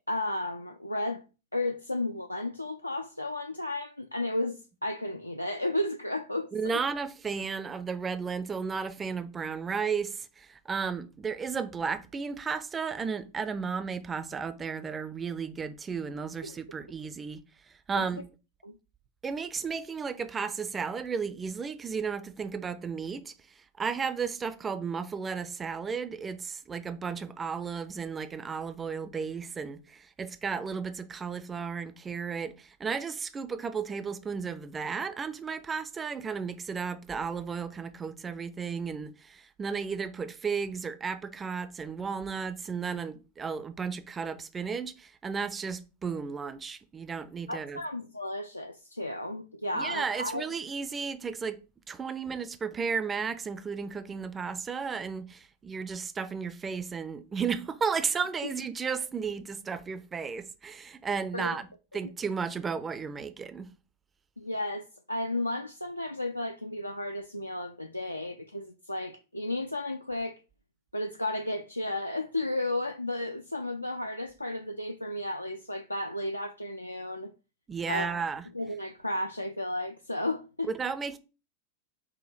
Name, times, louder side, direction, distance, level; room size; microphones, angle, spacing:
voice 1, 0.1-1.2 1.5-6.8 16.4-16.5 17.9-18.0 18.6-18.7 47.5-50.4 58.4-58.5 61.3-61.6 64.4-70.4 70.9-77.3 77.9-78.2 78.5-80.7, left 1 dB, 85° left, 0.3 m, -33 dB
voice 2, 6.5-17.4 17.9-18.3 19.2-47.8 49.7-51.6 51.9-61.7 61.9-63.7 77.7-78.5 80.7-81.2, right 5 dB, 20° right, 0.4 m, -34 dB
5.0 x 2.2 x 4.2 m
figure-of-eight pair, 90°, 0 cm